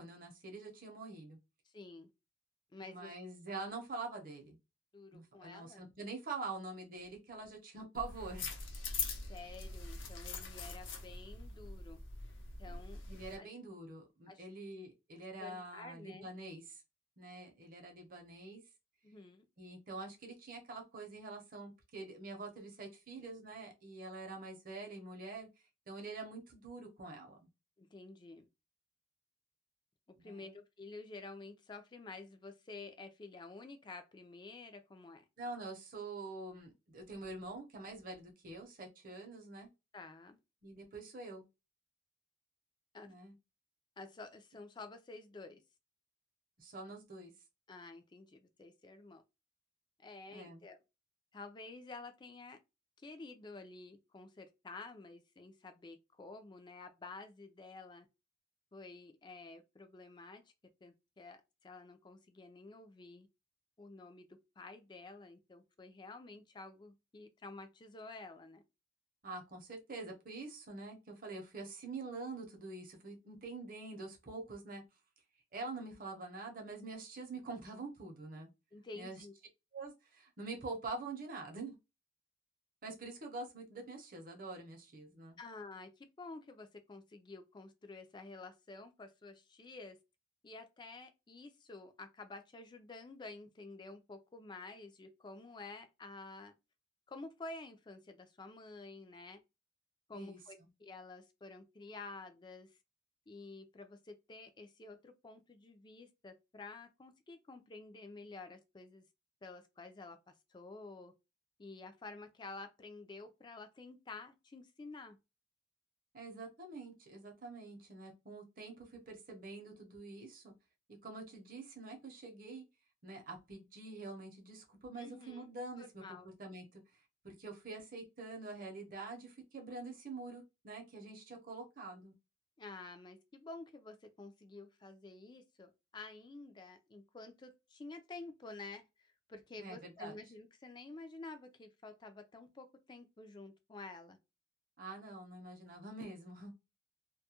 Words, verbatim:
Quando eu nasci, ele já tinha morrido. Sim, mas você Mas ela não falava dele. Não Duro fa com não, você ela? não podia nem falar o nome dele que ela já tinha pavor. Sério? Então ele era bem duro. Então, Ele era bem duro. acho Ele ele era né. libanês, né, ele era libanês, Uhum. e então acho que ele tinha aquela coisa em relação porque ele minha avó teve sete filhos, né, e ela era a mais velha e mulher, então ele era muito duro com ela. Entendi. O Né. primeiro filho geralmente sofre mais. Você é filha única, a primeira, como é? Não, não, eu sou eu tenho meu irmão que é mais velho do que eu, sete anos, né, Tá. e depois sou eu. Ah Né. ah, só são só vocês dois? Só nós dois. Ah, entendi, você e seu irmão. É, É. então, talvez ela tenha querido ali consertar, mas sem saber como, né, a base dela foi, eh, problemática, tanto que a se ela não conseguia nem ouvir o nome do pai dela, então foi realmente algo que traumatizou ela, né. Ah, com certeza, por isso, né, que eu falei, eu fui assimilando tudo isso, eu fui entendendo aos poucos, né. Ela não me falava nada, mas minhas tias me contavam tudo, né. Minhas Entendi. tias não me poupavam de nada. Mas por isso que eu gosto muito das minhas tias, adoro minhas tias, né. Ai, que bom que você conseguiu construir essa relação com as suas tias, e até isso acabar te ajudando a entender um pouco mais de como é a como foi a infância da sua mãe, né, como foi Isso. que elas foram criadas, e pra você ter esse outro ponto de vista pra conseguir compreender melhor as coisas pelas quais ela passou, e a forma que ela aprendeu pra ela tentar te ensinar. Exatamente, exatamente, né, com o tempo eu fui percebendo tudo isso, e como eu te disse, não é que eu cheguei, né, a pedir realmente desculpa, mas eu fui Uhum, mudando esse meu normal. comportamento, porque eu fui aceitando a realidade e fui quebrando esse muro, né, que a gente tinha colocado. Ah, mas que bom que você conseguiu fazer isso ainda enquanto tinha tempo, né, porque É você verdade. imagino que você nem imaginava que faltava tão pouco tempo junto com ela. Ah não, não imaginava mesmo.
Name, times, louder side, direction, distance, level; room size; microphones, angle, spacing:
voice 1, 0.0-1.4 2.8-4.6 5.1-8.5 13.1-16.8 17.2-18.6 19.6-25.5 25.9-27.4 30.2-30.5 35.4-39.7 40.6-41.4 43.0-43.3 46.6-47.3 50.3-50.6 69.2-74.8 75.5-78.5 78.9-79.2 79.7-81.8 82.8-85.4 100.1-100.7 116.1-120.5 121.0-122.6 123.0-126.8 127.2-132.1 139.6-140.2 144.8-146.5, right 3 dB, 45° right, 0.7 m, -46 dB
voice 2, 1.7-2.1 2.7-3.1 4.9-5.8 9.3-12.0 12.6-13.0 13.4-13.5 14.3-14.5 15.4-16.3 19.0-19.5 27.8-28.5 30.2-35.2 39.9-40.4 42.9-43.1 44.0-45.6 47.7-49.2 50.0-50.8 51.3-52.6 53.0-58.1 58.7-60.5 60.8-63.3 63.8-68.6 78.7-79.3 85.4-90.0 90.4-96.5 97.1-99.4 100.1-102.8 103.3-109.0 109.4-111.1 111.6-115.2 125.0-125.4 125.8-126.3 132.6-144.2, left 3 dB, 25° left, 0.3 m, -51 dB
sound 1, 8.0-13.4, left 4 dB, 75° left, 0.6 m, -43 dB
2.3 x 2.1 x 2.8 m
head